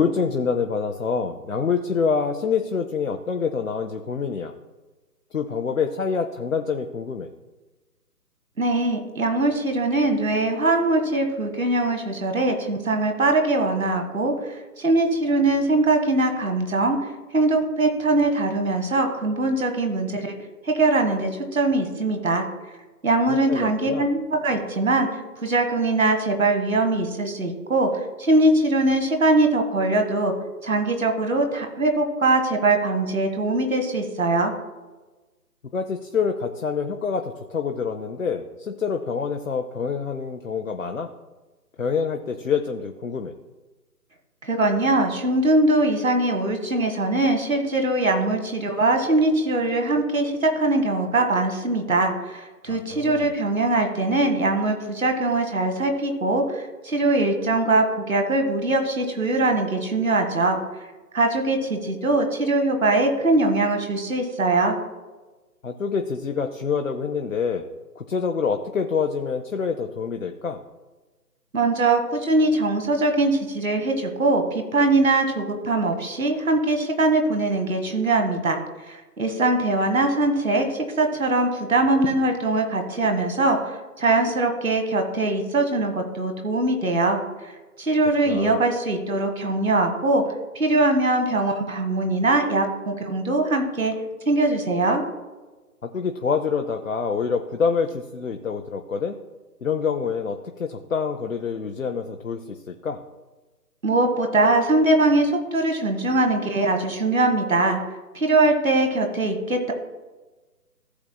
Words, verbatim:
우울증 진단을 받아서 약물 치료와 심리 치료 중에 어떤 게 더 나은지 고민이야. 두 방법의 차이와 장단점이 궁금해. 네, 약물 치료는 뇌의 화학물질 불균형을 조절해 증상을 빠르게 완화하고, 심리 치료는 생각이나 감정, 행동 패턴을 다루면서 근본적인 문제를 해결하는 데 초점이 있습니다. 약물은 그렇게 단기간 됐구나. 효과가 있지만 부작용이나 재발 위험이 있을 수 있고, 심리 치료는 시간이 더 걸려도 장기적으로 다- 회복과 재발 방지에 도움이 될 수 있어요. 두 가지 치료를 같이 하면 효과가 더 좋다고 들었는데 실제로 병원에서 병행하는 경우가 많아? 병행할 때 주의할 점도 궁금해. 그건요, 중등도 이상의 우울증에서는 실제로 약물 치료와 심리 치료를 함께 시작하는 경우가 많습니다. 두 치료를 아, 병행할 때는 약물 부작용을 잘 살피고, 치료 일정과 복약을 무리 없이 조율하는 게 중요하죠. 가족의 지지도 치료 효과에 큰 영향을 줄 수 있어요. 가족의 지지가 중요하다고 했는데 구체적으로 어떻게 도와주면 치료에 더 도움이 될까? 먼저 꾸준히 정서적인 지지를 해주고, 비판이나 조급함 없이 함께 시간을 보내는 게 중요합니다. 일상 대화나 산책, 식사처럼 부담 없는 활동을 같이 하면서 자연스럽게 곁에 있어주는 것도 도움이 돼요. 치료를 그렇구나. 이어갈 수 있도록 격려하고, 필요하면 병원 방문이나 약 복용도 함께 챙겨주세요. 가족이 도와주려다가 오히려 부담을 줄 수도 있다고 들었거든? 이런 경우엔 어떻게 적당한 거리를 유지하면서 도울 수 있을까? 무엇보다 상대방의 속도를 존중하는 게 아주 중요합니다. 필요할 때 곁에 있겠다.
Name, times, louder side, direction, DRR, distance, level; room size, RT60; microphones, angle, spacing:
voice 1, 0.0-4.5 5.3-7.3 23.3-24.1 35.7-41.1 41.8-43.3 52.7-53.3 65.6-67.7 68.0-70.6 88.3-88.6 95.9-99.2 99.6-103.0, left 5 dB, 55° left, 5 dB, 0.6 m, -26 dB
voice 2, 8.6-17.0 17.3-20.3 20.6-22.4 23.0-25.1 25.4-27.9 28.2-30.3 30.6-34.5 44.4-60.6 61.1-64.8 71.5-78.6 78.9-87.2 87.8-90.2 90.5-94.0 94.3-95.0 103.8-107.8 108.1-109.7, right 2 dB, 55° right, 5 dB, 1.4 m, -22 dB
16.0 x 7.1 x 2.2 m, 1.2 s
figure-of-eight pair, 150°, 47 cm